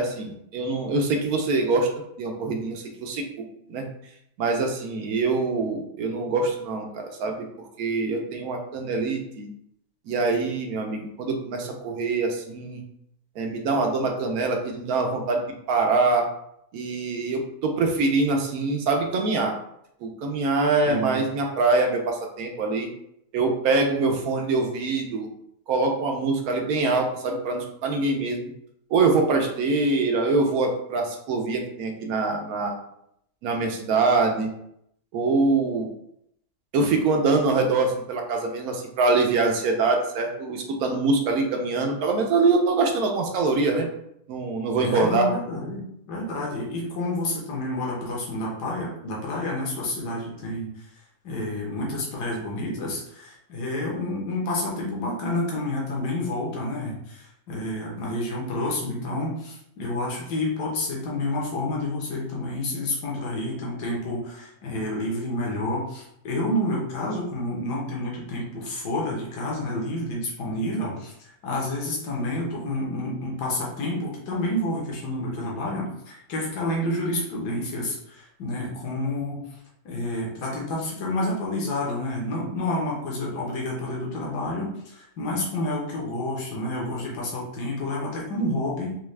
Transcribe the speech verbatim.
assim, eu, não, eu sei que você gosta de uma corridinha, eu sei que você curte, né? Mas assim, eu, eu não gosto não, cara, sabe? Porque eu tenho uma canelite e aí, meu amigo, quando eu começo a correr assim, eh, me dá uma dor na canela que me dá uma vontade de parar e eu tô preferindo assim, sabe, caminhar. Tipo, caminhar é Uhum. mais minha praia, meu passatempo ali. Eu pego meu fone de ouvido, coloco uma música ali bem alta, sabe, para não escutar ninguém mesmo. Ou eu vou para esteira, ou eu vou para a ciclovia que tem aqui na, na, na minha cidade, ou eu fico andando ao redor assim, pela casa mesmo, assim, para aliviar a ansiedade, certo? Escutando música ali, caminhando, pelo menos ali eu tô gastando algumas calorias, né? Não, não vou É, não, engordar. verdade, verdade. E como você também mora próximo da praia, da praia, né? Sua cidade tem é, muitas praias bonitas. É um, um passatempo bacana caminhar também em volta, né? É, na região próxima. Então, eu acho que pode ser também uma forma de você também se descontrair, ter um tempo é, livre melhor. Eu, no meu caso, como não tenho muito tempo fora de casa, né? Livre, disponível. Às vezes também eu estou com um, um um passatempo que também envolve a questão do meu trabalho, que é ficar lendo jurisprudências, né, como para tentar ficar mais atualizado, né? Não, não é uma coisa obrigatória do trabalho, mas como é o que eu gosto, né? Eu gosto de passar o tempo, eu levo até como hobby.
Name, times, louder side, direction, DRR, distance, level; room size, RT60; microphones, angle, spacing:
voice 1, 0.0-1.9 2.2-3.2 3.7-3.9 4.4-9.5 10.1-12.8 13.4-15.4 15.7-16.3 16.7-19.5 20.0-22.9 23.3-25.3 25.7-28.4 28.9-32.7 33.4-34.5 35.1-35.9 36.7-43.9 44.3-45.3, right 3 dB, 70° right, 3 dB, 1.1 m, -24 dB
voice 2, 20.8-21.2 44.8-50.9 51.2-79.6 79.8-89.0, left 1 dB, 75° left, -3 dB, 1.5 m, -29 dB
4.1 x 2.3 x 3.2 m, 0.75 s
omnidirectional pair, 1.7 m